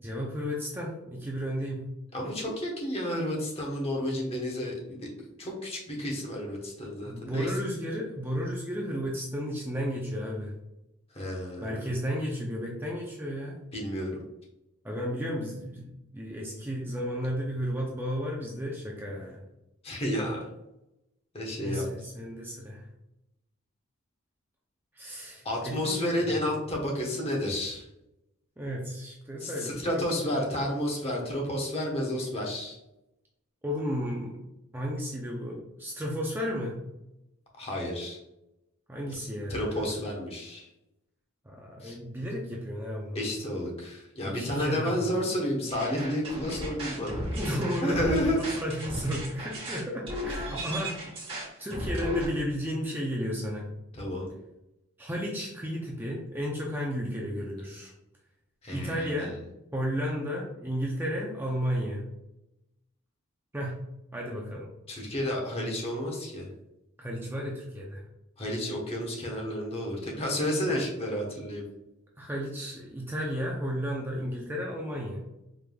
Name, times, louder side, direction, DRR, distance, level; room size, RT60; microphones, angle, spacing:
voice 1, 0.0-1.9 7.0-10.5 11.6-13.6 14.8-15.9 16.1-19.4 21.6-22.8 25.0-26.4 28.6-30.0 33.6-34.4 34.7-36.8 38.9-39.9 41.5-43.2 44.3-45.1 47.4-51.0 51.6-53.7 55.0-57.9 58.7-59.3 59.7-62.0 63.5-63.8 64.1-64.7 67.0-68.0 70.6-70.8 72.2-75.2, equal, 10° right, -2 dB, 0.5 m, -33 dB
voice 2, 2.1-5.1 5.4-7.5 11.1-11.8 13.7-14.2 19.8-20.5 21.3-21.8 25.4-27.8 29.4-32.8 37.6-38.2 39.5-40.7 41.8-42.0 43.1-47.3 47.8-48.4 53.9-54.3 58.6-59.4 64.9-66.5 68.4-71.6, left 1 dB, 30° left, -1 dB, 1.0 m, -31 dB
sound 1, 45.7-52.3, equal, 25° right, 1.3 m, -35 dB
4.9 x 3.5 x 2.3 m, 0.89 s
head